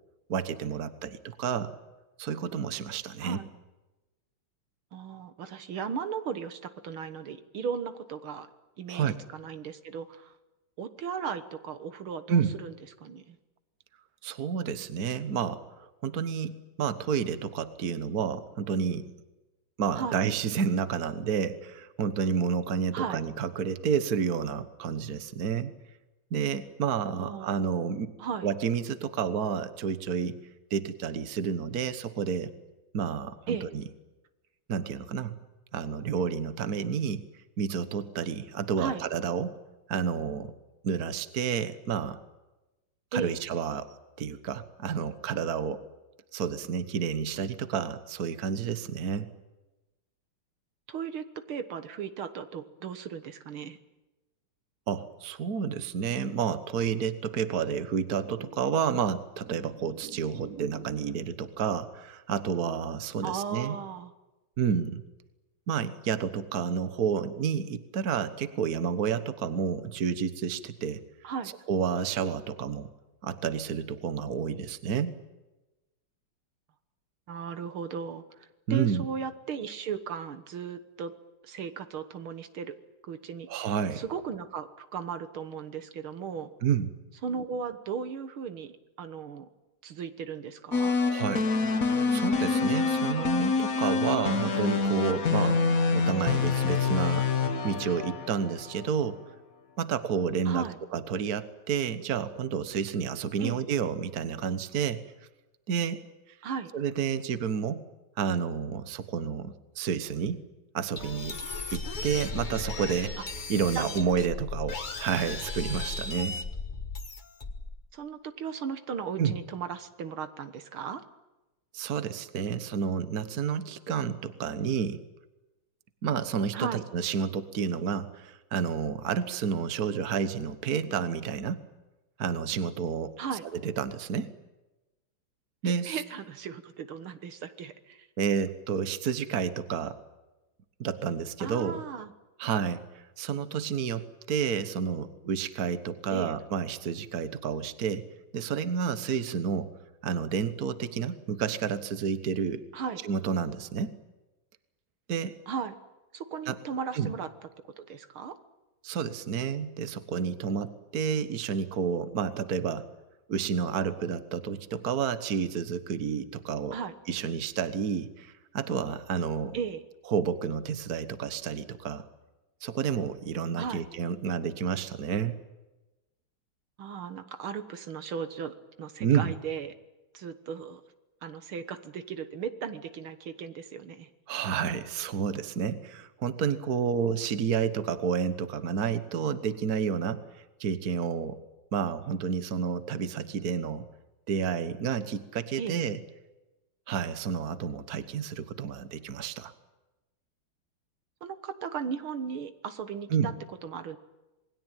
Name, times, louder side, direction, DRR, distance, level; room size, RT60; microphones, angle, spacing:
voice 1, 0.3-1.7 2.2-3.4 8.9-9.2 12.3-12.6 14.2-19.1 19.8-25.7 26.3-28.1 28.4-30.4 30.7-32.5 32.9-33.8 34.7-35.4 35.7-37.2 37.6-39.6 39.9-40.5 40.8-42.2 43.1-45.8 46.3-49.3 54.9-63.8 64.6-65.0 65.7-71.0 71.7-72.9 73.2-75.1 78.7-79.0 83.5-84.0 86.6-86.9 91.0-91.5 91.8-95.6 95.9-97.3 97.6-99.2 99.8-105.0 105.7-106.0 106.7-107.8 108.2-110.4 110.7-111.4 111.7-113.2 113.5-116.4 119.2-119.3 121.7-125.0 126.0-131.6 132.2-133.1 133.5-134.3 135.6-136.0 138.2-140.0 140.8-141.8 142.4-142.8 143.2-148.1 148.3-149.7 150.0-152.6 153.0-153.9 155.1-155.4 156.5-156.6 156.9-157.1 158.8-162.9 163.3-166.8 167.1-169.6 170.1-172.0 172.6-175.4 179.0-179.3 184.3-190.2 190.6-191.4 191.7-193.9 194.3-196.0 196.9-199.5 203.1-203.3, right 7 dB, 50° right, 12 dB, 1.6 m, -30 dB
voice 2, 4.9-8.5 8.8-9.0 9.3-10.3 10.8-13.4 19.9-20.2 22.9-23.2 27.2-27.6 28.2-28.5 33.5-33.7 38.8-39.0 43.1-43.4 50.9-53.8 63.2-64.1 71.2-71.5 77.3-81.1 81.4-82.8 83.0-83.7 83.9-86.5 87.2-89.5 89.8-91.0 100.5-100.8 103.4-103.6 106.4-106.7 113.8-114.3 117.9-121.0 126.5-126.8 133.2-133.5 135.8-138.1 141.4-142.1 146.1-146.3 152.7-153.0 155.5-155.8 156.1-157.3 157.8-158.4 166.7-166.9 169.5-169.8 173.6-173.9 176.8-179.7 180.1-180.8 181.2-184.1 195.6-195.9 201.2-203.3 203.6-204.0, right 7 dB, 80° right, 11 dB, 2.2 m, -36 dB
sound 1, 90.7-98.9, left 4 dB, 45° left, 1.7 m, -26 dB
Robotic Repair, 111.0-117.8, left 3 dB, 25° left, 1.3 m, -36 dB
27.5 x 20.5 x 9.1 m, 1.1 s
omnidirectional pair, 2.3 m